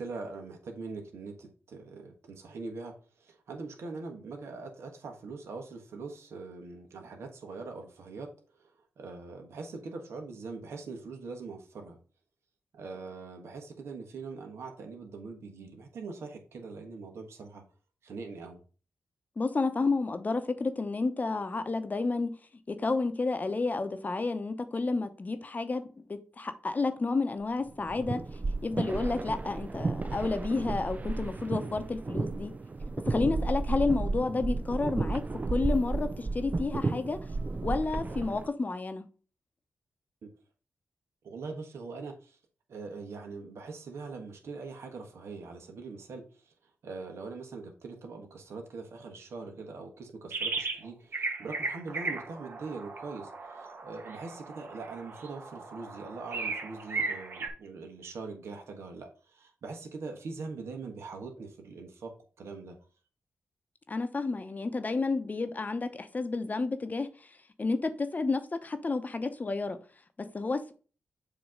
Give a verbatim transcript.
مشكلة أنا محتاج منِّك إن أنتِ ت تنصحيني بيها. عندي مشكلة إن أنا أمّا آجي أد أدفع فلوس أو أصرف فلوس آمم، على حاجات صغيرة أو رفاهيات، آآ، باحس بكده بشعور بالذنب، باحس إن الفلوس دي لازم أوفّرها. آآ، باحس كده إن في نوع من أنواع تأنيب الضمير بييجي لي. محتاج نصايحِك كده لإن الموضوع بصراحة خانقني أوي. بُص، أنا فاهمة ومقدّرة فكرة إن أنت عقلك دايمًا يكوّن كده آلية أو دفاعية إن أنت كل ما تجيب حاجة بتحقق لك نوع من أنواع السعادة، يفضل يقول لك لأ، أنت أولى بيها أو كنت المفروض وفّرت الفلوس دي. بس خلّيني أسألك، هل الموضوع ده بيتكرر معاك في كل مرّة بتشتري فيها حاجة والّا في مواقف معيّنة؟ إمم. والله بُصّي، هو أنا آآ، يعني باحس بيها لمّا أشتري أي حاجة رفاهية. على سبيل المثال، آآ لو أنا مثلًا جبت لي طبق مكسرات كده في آخر الشهر كده أو كيس مكسرات أشتريه، برغم الحمد لله أنا مرتاح ماديًا وكويس، آآ باحس كده لأ، أنا المفروض أوفّر الفلوس دي، الله أعلم الفلوس دي آآ ال الشهر الجاي هاحتاجها والّا لأ. باحس كده في ذنب دايمًا بيحوطني في الإنفاق والكلام ده. أنا فاهمة، يعني أنت دايمًا بيبقى عندك إحساس بالذنب تجاه إن أنت بتسعد نَفْسك حتى لو بحاجات صغيّرة، بس هو الس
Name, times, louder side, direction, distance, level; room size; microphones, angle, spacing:
voice 1, 0.0-2.9 3.2-8.3 9.0-12.0 12.7-17.6 18.0-18.6 41.2-42.4 42.7-46.2 46.8-62.1 62.4-62.7, right 4 dB, 75° right, 1.4 m, -42 dB
voice 2, 19.4-22.3 22.7-25.8 26.1-28.2 28.6-32.5 33.1-35.2 35.5-37.2 37.6-39.1 63.9-67.3 67.6-69.8 70.3-70.7, left 3 dB, 35° left, 0.9 m, -30 dB
sound 1, 27.7-38.5, right 3 dB, 35° right, 0.5 m, -33 dB
Birds in a garden, 50.3-50.9 51.1-57.5, right 3 dB, 55° right, 1.3 m, -36 dB
7.2 x 3.0 x 5.1 m
cardioid pair, 55°, 5 cm